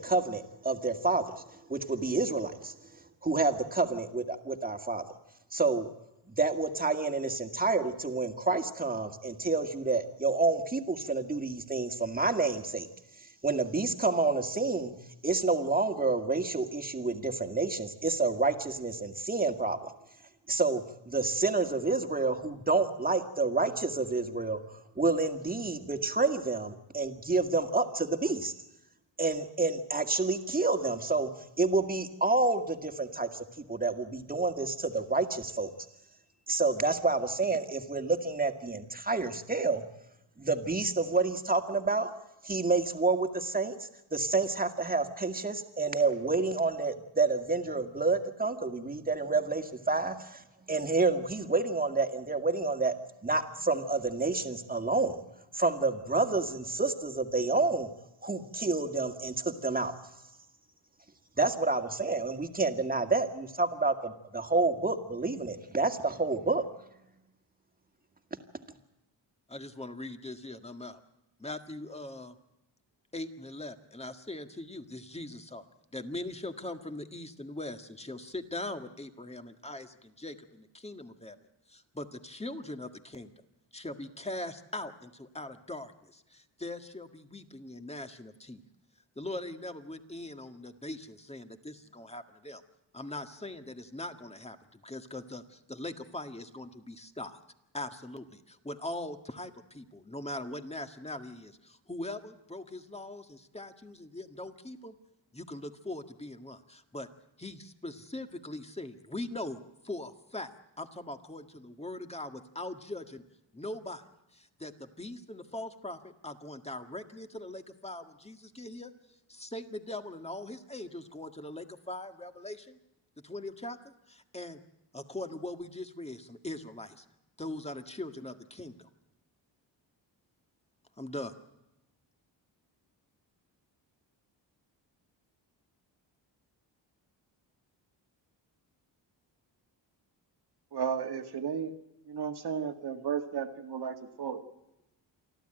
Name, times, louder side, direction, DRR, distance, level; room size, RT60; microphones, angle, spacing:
voice 1, 0.0-1.4 1.7-2.7 3.2-5.0 5.5-5.9 6.3-12.9 13.4-14.9 15.2-19.9 20.5-24.6 25.0-28.5 29.2-31.3 31.6-35.7 36.5-39.8 40.4-42.1 42.4-53.0 53.2-55.2 55.5-57.9 58.2-59.9 61.4-66.6, right 3 dB, 20° right, 6 dB, 2.1 m, -29 dB
voice 2, 69.5-71.0 71.4-72.4 73.1-75.6 75.9-81.4 81.7-83.3 83.7-88.6 89.2-92.6 92.9-97.4 97.7-105.0 105.3-107.1 107.4-109.6 109.8-110.5 110.8-113.2 113.5-114.0 114.3-118.9 119.3-122.8 123.2-124.6 124.9-127.1 127.4-128.9 131.0-131.3, left 1 dB, 15° left, 7 dB, 1.8 m, -41 dB
voice 3, 140.7-141.7 142.1-144.4, right 7 dB, 55° right, 7 dB, 2.0 m, -34 dB
28.0 x 12.0 x 9.0 m, 0.92 s
cardioid pair, 80°, 46 cm